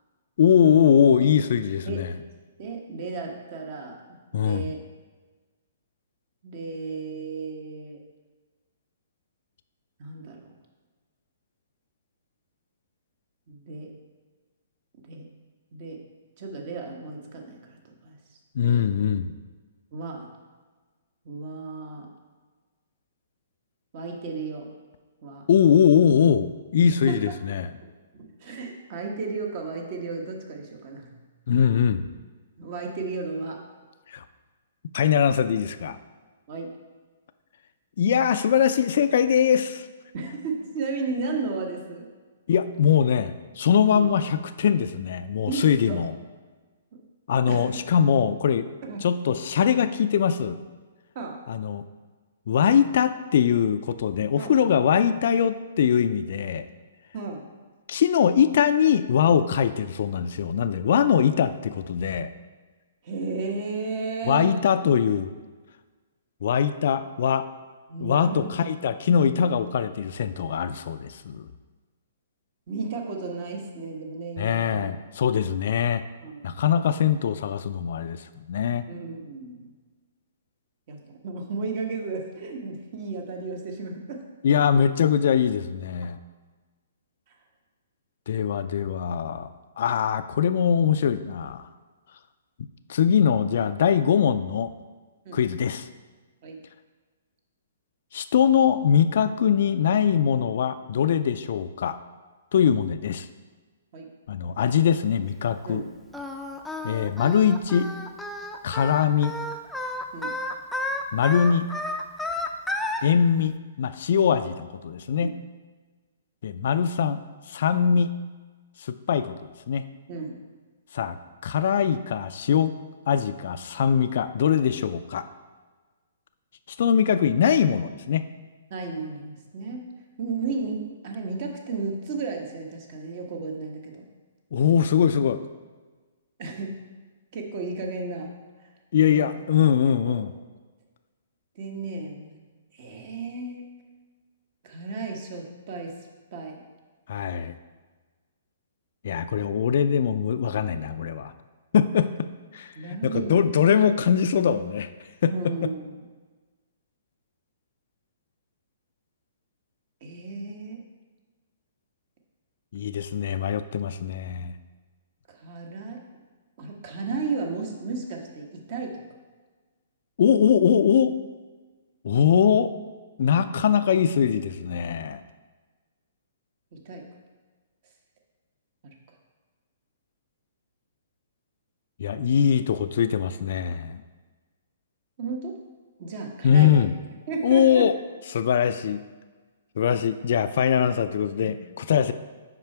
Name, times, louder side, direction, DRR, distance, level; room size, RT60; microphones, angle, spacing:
voice 1, 0.4-2.1 4.3-4.7 18.6-19.3 25.5-27.7 31.5-32.1 34.1-34.2 34.9-36.0 38.0-39.8 42.5-46.1 47.3-48.6 49.0-50.6 51.5-51.8 52.5-56.7 57.9-62.3 64.3-65.3 66.4-67.4 68.0-71.5 74.4-76.0 76.4-78.2 78.5-78.8 84.4-86.2 88.3-89.5 89.8-91.6 92.9-94.7 95.3-95.9 98.1-101.9 102.5-103.3 104.3-105.8 106.8-107.9 108.6-109.3 111.1-111.7 113.0-115.3 116.4-117.2 117.5-118.1 118.8-119.3 119.7-119.8 120.9-121.2 121.4-122.8 123.1-125.2 126.8-128.3 134.5-135.4 138.9-140.3 147.1-147.5 149.0-151.3 151.7-152.1 152.5-152.7 153.0-154.9 155.2-155.3 162.7-164.5 170.2-171.2 172.0-172.7 173.2-175.2 182.0-184.0 186.4-186.9 187.4-187.9 188.3-189.0 189.8-192.1, left 8 dB, 60° left, 11 dB, 0.3 m, -22 dB
voice 2, 2.6-4.0 4.3-4.8 6.4-8.0 10.0-10.5 13.5-13.9 15.1-15.2 15.7-16.0 16.4-18.2 18.7-18.9 19.9-20.3 21.2-22.1 23.9-24.7 25.2-25.5 27.1-27.3 28.1-31.1 32.6-33.6 36.5-36.7 40.1-42.1 43.9-44.1 45.5-46.0 46.9-47.0 47.5-47.8 48.8-49.1 51.1-51.4 54.4-54.5 57.1-57.5 63.0-64.5 67.9-68.7 72.7-74.9 76.2-76.7 78.9-79.7 80.9-84.3 84.7-84.8 95.2-95.4 96.4-96.6 103.9-104.1 105.6-105.9 110.1-110.4 115.2-115.4 120.1-120.4 128.7-129.8 130.2-134.0 136.4-136.8 137.3-138.3 139.1-139.3 139.8-140.2 141.5-142.4 142.7-143.7 144.6-145.9 146.3-146.6 152.7-153.4 155.2-155.9 160.0-160.8 165.3-166.0 166.6-169.0 176.7-177.0 178.8-178.9 185.2-185.6 186.0-186.8 187.3-187.9 191.4-191.5, right 4 dB, 50° right, 2 dB, 1.2 m, -33 dB
Singing, 106.1-113.0, left 2 dB, ahead, 0.5 m, -32 dB
6.0 x 4.9 x 4.4 m, 1.3 s
hypercardioid pair, 135°, 0 cm